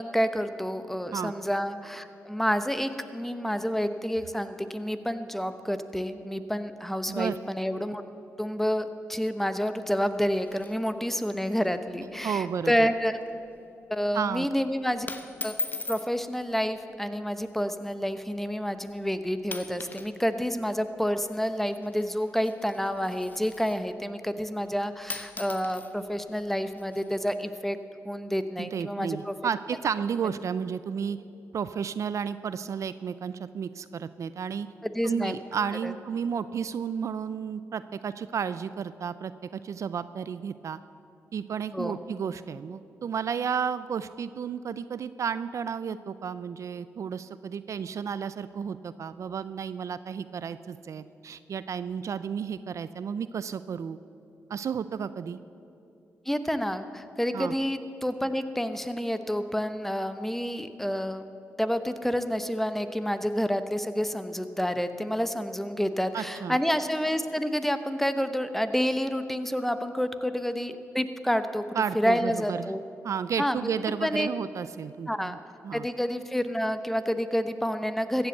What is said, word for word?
काय करतो अ, हां. समजा माझं एक मी माझं वैयक्तिक एक सांगते, की मी पण जॉब करते. मी पण हाउसवाईफ बरं. पण आहे. एवढं मोठं कुटुंबची माझ्यावर जबाबदारी आहे, कारण मी मोठी सून आहे घरातली. हो, बरोबर. तर अ, हां. मी नेहमी माझी अ, प्रोफेशनल लाईफ आणि माझी पर्सनल लाईफ ही नेहमी माझी मी वेगळी ठेवत असते. मी कधीच माझा पर्सनल लाईफमध्ये जो काही तणाव आहे, जे काही आहे, ते मी कधीच माझ्या अ, प्रोफेशनल लाईफमध्ये त्याचा इफेक्ट होऊन देत नाही देत किंवा माझ्या नाही. हां, ते प्रोफेशनल चांगली गोष्ट आहे. लाईफमध्ये म्हणजे तुम्ही प्रोफेशनल आणि पर्सनल एकमेकांच्यात मिक्स करत नाहीत आणि कधीच नाही तुम्ही मिक्स आणि करत. तुम्ही मोठी सून म्हणून प्रत्येकाची काळजी करता, प्रत्येकाची जबाबदारी घेता. ती पण एक हो. मोठी गोष्ट आहे. मग तुम्हाला या गोष्टीतून कधी-कधी ताण येतो का? म्हणजे थोडंसं कधी टेन्शन आल्यासारखं होतं का? बाबा नाही मला आता हे करायचंच आहे. या टायमिंगच्या आधी मी हे करायचं आहे. मग मी कसं करू? असं होतं का कधी? येतं ना. हां, कधी-कधी तो पण एक टेन्शन येतो. पण अ, मी अ, त्या बाबतीत खरंच नशिबान आहे, की माझे घरातले सगळे समजूतदार आहेत. ते मला समजून घेतात अच्छा. आणि अशा वेळेस कधी-कधी आपण काय करतो डेली रूटीन सोडून आपण कट कधी-कधी ट्रिप काढतो, कुठे काढतो फिरायला बरोबर. जातो. हां, गेट हां, मग ती टुगेदर पण वगैरे एक होत असेल हां, तुमचं. हां. कधी-कधी फिरणं किंवा कधी-कधी पाहुण्यांना घरी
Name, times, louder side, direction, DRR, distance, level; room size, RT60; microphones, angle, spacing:
voice 1, 0.0-8.0 8.4-13.1 13.9-15.1 15.4-15.6 15.9-27.8 28.0-29.4 34.8-35.3 35.8-35.9 41.7-42.0 56.3-61.2 61.6-71.6 71.9-72.8 73.4-73.7 74.0-74.3 75.1-75.4 75.7-78.3, equal, 5° left, 10 dB, 0.9 m, -29 dB
sound 1, 10.1-11.3 11.6-11.7 12.0-12.3 12.6-12.9 13.3-13.6 14.3-14.6 15.1-16.1 17.1-17.4 18.1-18.2 18.9-19.1 19.4-20.1 20.4-23.9 24.7-24.8 25.1-27.4, left 3 dB, 30° left, 1.0 m, -40 dB
voice 2, 12.2-12.9 14.1-14.5 28.6-31.2 31.5-34.7 35.0-40.8 41.3-54.0 54.5-55.4 57.3-57.5 66.1-66.6 71.7-72.7 73.0-75.4 75.6-75.9, right 7 dB, 60° right, 14 dB, 0.4 m, -32 dB
15.0 x 7.9 x 8.0 m, 2.7 s
cardioid pair, 60°, 6 cm